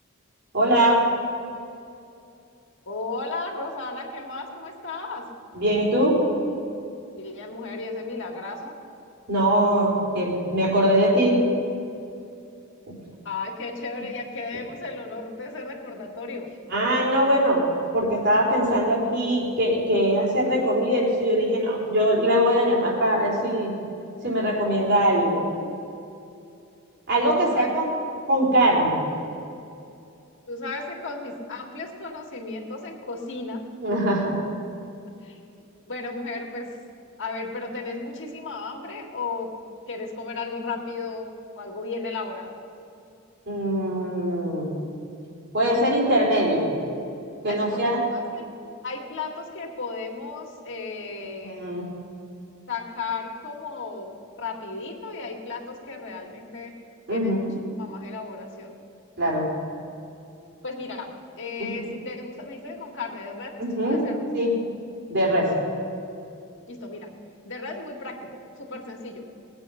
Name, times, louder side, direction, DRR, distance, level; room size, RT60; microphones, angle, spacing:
voice 1, 0.5-1.0 5.5-6.2 9.3-11.4 16.7-17.6 17.9-23.7 24.2-25.4 27.1-27.9 28.3-29.0 33.8-34.3 43.5-44.7 45.5-46.6 47.4-48.0 51.4-51.9 57.1-57.4 59.2-59.5 61.6-61.7 63.6-64.0 64.3-64.5 65.1-65.5, equal, 55° right, -4 dB, 4.0 m, -22 dB
voice 2, 2.9-5.2 7.2-8.7 13.2-16.5 27.2-27.7 30.5-33.6 35.2-35.4 35.9-36.7 37.2-39.5 39.9-42.6 47.5-48.5 48.8-51.7 52.7-56.7 57.1-57.5 57.8-58.8 60.6-63.5 63.8-64.3 66.7-67.1 67.4-69.3, left 3 dB, 65° left, 1 dB, 1.9 m, -34 dB
19.5 x 9.0 x 5.7 m, 2.6 s
head